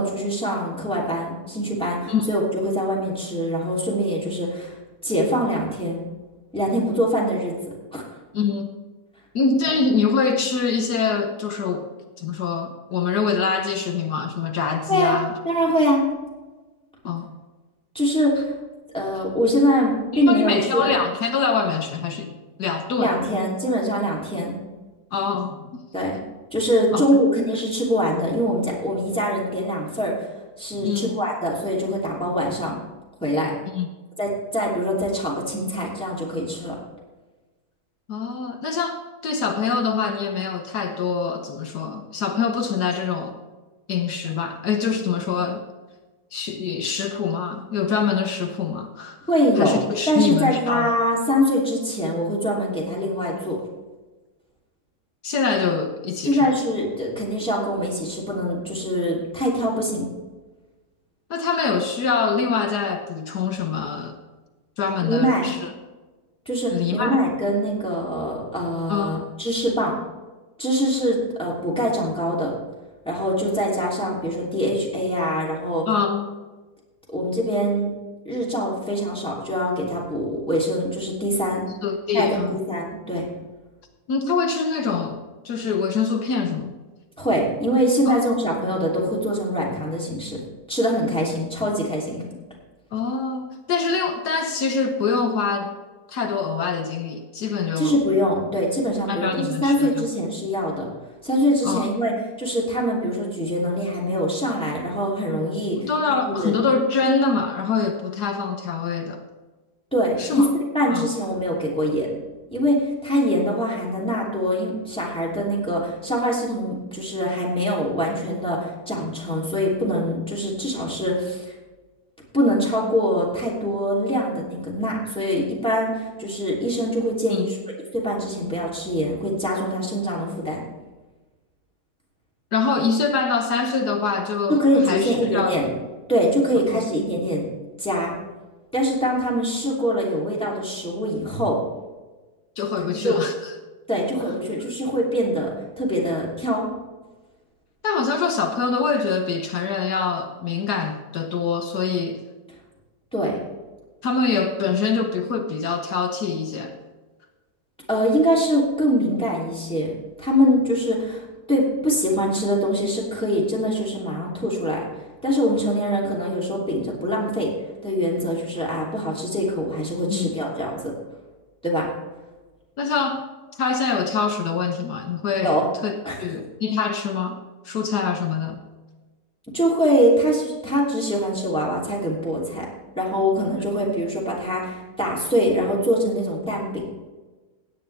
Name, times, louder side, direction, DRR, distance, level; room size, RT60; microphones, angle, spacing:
voice 1, 0.0-4.7 5.0-6.1 6.5-7.5 7.9-8.0 14.9-15.2 15.4-16.1 17.9-18.5 18.9-20.9 23.0-24.5 25.9-26.2 26.5-30.1 30.6-32.8 33.2-33.5 34.2-36.8 49.3-49.8 50.1-53.6 56.2-60.1 65.1-65.5 66.5-70.0 70.6-72.5 73.0-75.9 77.1-77.9 78.2-81.6 82.1-83.2 87.2-92.2 97.8-100.9 101.2-102.1 102.4-105.9 106.2-106.5 109.9-110.5 110.7-112.1 112.5-121.4 122.3-127.6 127.9-130.6 134.5-135.7 136.1-137.4 137.8-138.1 138.7-141.6 142.9-143.2 143.9-145.5 145.8-146.6 153.1-153.4 157.9-161.2 161.5-164.8 165.2-167.5 167.8-170.9 171.6-171.9 175.4-175.7 176.0-176.1 179.5-182.7 182.9-186.8, equal, 5° left, -4 dB, 2.9 m, -23 dB
voice 2, 8.3-8.8 9.3-11.9 12.2-15.3 17.0-17.3 20.1-22.3 22.6-23.1 25.1-25.6 26.9-27.2 30.8-31.2 33.7-33.9 38.1-43.4 43.9-45.6 46.3-49.2 49.5-50.9 55.2-56.5 61.3-64.1 64.8-65.6 66.7-67.1 68.9-69.3 75.9-76.3 81.8-82.6 84.1-86.7 88.1-88.2 92.9-95.7 96.1-98.0 99.1-100.1 101.6-101.9 105.8-109.2 110.2-110.5 110.9-111.1 127.3-127.5 132.5-135.6 136.7-136.8 142.6-143.5 147.8-152.2 154.0-156.8 170.1-170.4 172.8-173.2 173.6-175.9 176.2-177.4 177.6-178.6, left 5 dB, 75° left, 6 dB, 1.5 m, -24 dB
16.5 x 9.4 x 3.4 m, 1.2 s
omnidirectional pair, 1.8 m